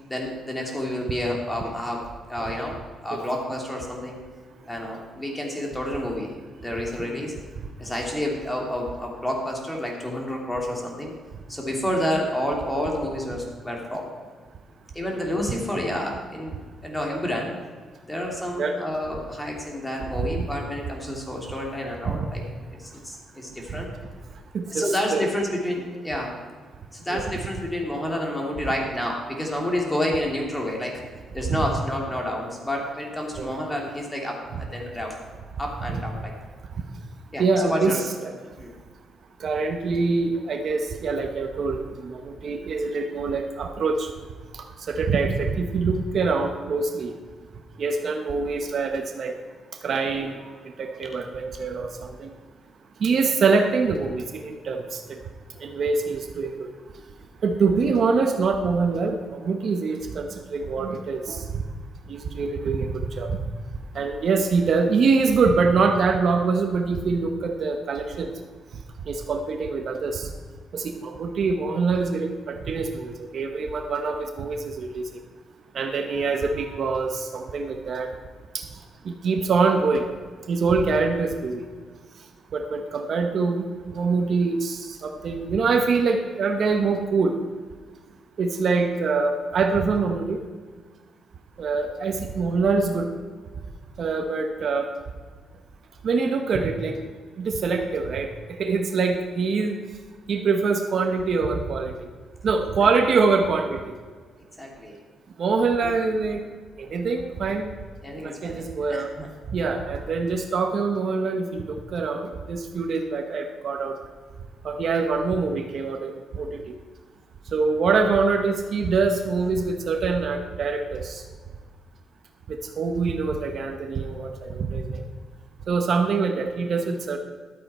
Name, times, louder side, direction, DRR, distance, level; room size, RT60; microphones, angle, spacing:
voice 1, 0.1-2.0 2.3-4.2 4.7-7.3 7.8-11.1 11.5-14.0 14.9-16.6 16.8-17.5 18.1-22.4 22.8-23.9 24.7-26.3 26.9-30.9 31.3-35.2 35.6-36.3 37.3-38.0 38.6-38.7 104.6-105.0 105.8-105.9 108.0-109.3, left 1 dB, 10° left, -1 dB, 2.9 m, -29 dB
voice 2, 24.5-25.2 27.1-27.2 33.4-33.5 35.9-36.0 37.4-38.3 39.4-44.1 44.5-47.1 47.8-49.3 49.8-50.4 50.8-52.3 53.0-55.2 55.6-56.7 57.4-61.5 62.1-63.4 63.9-68.3 69.1-70.3 70.7-75.0 75.7-78.1 78.5-78.7 79.0-80.1 80.5-81.6 82.5-87.3 88.4-90.4 91.6-93.1 94.0-94.9 96.0-97.0 97.4-98.3 98.6-99.7 100.3-102.1 102.4-103.8 105.4-106.4 106.8-107.7 108.2-109.1 109.5-114.0 114.6-116.6 117.5-121.2 122.5-125.0 125.7-127.2, right 4 dB, 55° right, 5 dB, 1.0 m, -24 dB
12.5 x 8.5 x 4.4 m, 1.5 s
cardioid pair, 90°, 0 cm